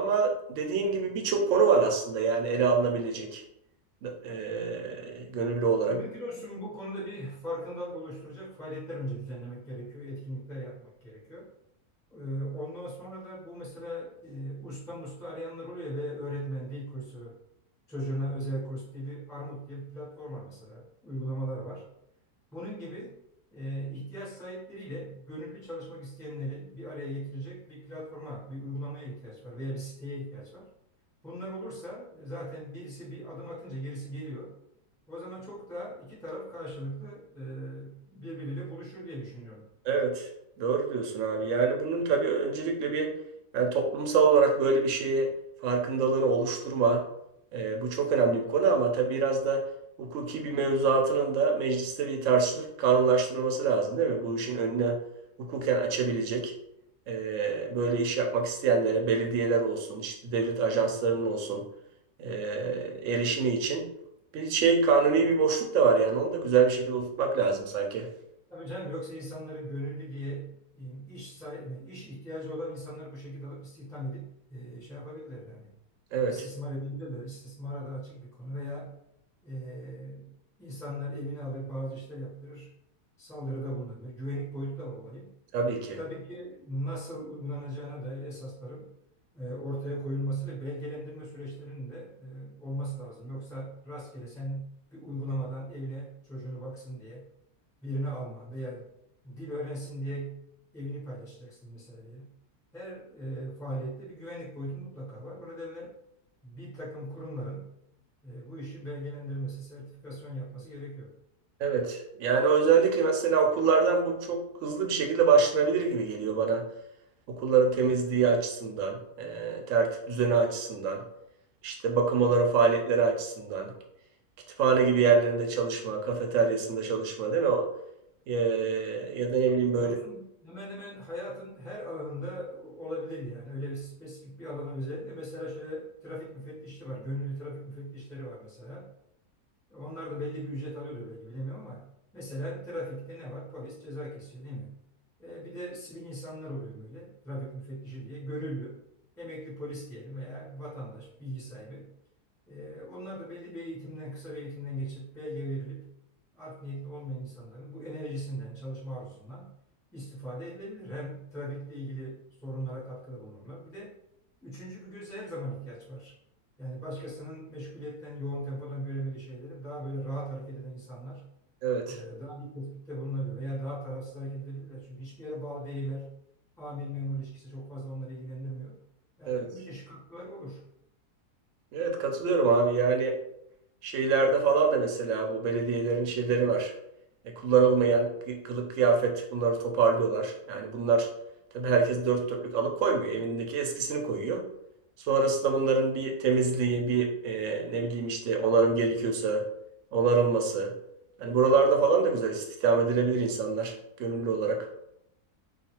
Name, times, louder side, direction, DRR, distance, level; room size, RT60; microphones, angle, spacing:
voice 1, 0.0-3.4 4.0-6.0 39.9-40.3 40.6-43.1 43.5-45.3 45.6-47.0 47.5-49.6 50.0-55.0 55.4-56.5 57.1-61.6 62.2-63.9 64.3-68.1 76.1-76.5 85.5-86.0 111.6-116.6 117.3-121.0 121.6-123.7 124.6-127.7 128.3-129.9 171.6-172.0 179.3-179.5 181.7-183.2 183.8-186.7 187.4-191.1 191.5-194.4 195.0-199.4 199.9-200.7 201.2-203.7 204.0-204.7, right 5 dB, 70° right, 2 dB, 0.8 m, -26 dB
voice 2, 5.9-11.5 12.1-17.4 17.9-21.8 22.5-23.1 23.5-30.7 31.2-34.5 35.1-39.6 68.5-75.7 76.3-79.0 79.4-80.3 80.6-82.7 83.2-85.3 86.0-88.9 89.3-94.6 94.9-97.3 97.8-98.9 99.2-100.4 100.7-102.3 102.7-105.9 106.4-107.7 108.2-111.1 129.8-138.9 139.7-141.9 142.1-144.7 145.2-148.7 149.2-151.9 152.5-155.9 156.3-159.5 159.9-163.9 164.4-166.1 166.6-171.3 171.9-176.1 176.6-178.8 179.2-180.6, equal, 5° left, -7 dB, 0.4 m, -38 dB
2.4 x 2.3 x 2.8 m, 0.78 s
omnidirectional pair, 1.7 m